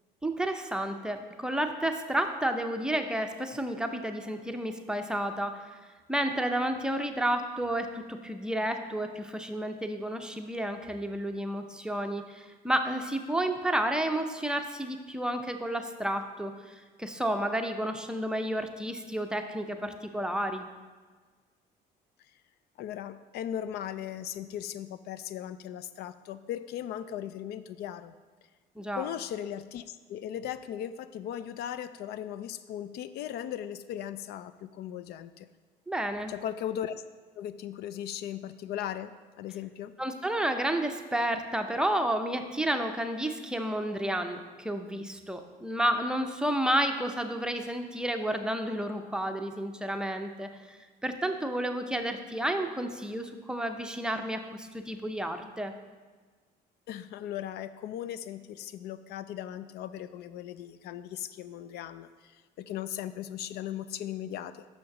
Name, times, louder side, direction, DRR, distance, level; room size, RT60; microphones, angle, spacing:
voice 1, 0.2-5.8 6.1-20.7 28.8-29.1 35.9-36.3 40.0-55.7, right 1 dB, 5° right, 5 dB, 0.6 m, -31 dB
voice 2, 22.8-28.1 28.9-35.5 36.3-36.9 37.4-39.9 56.9-64.6, left 10 dB, 75° left, 13 dB, 0.4 m, -38 dB
6.4 x 6.2 x 5.9 m, 1.4 s
cardioid pair, 110°, 17 cm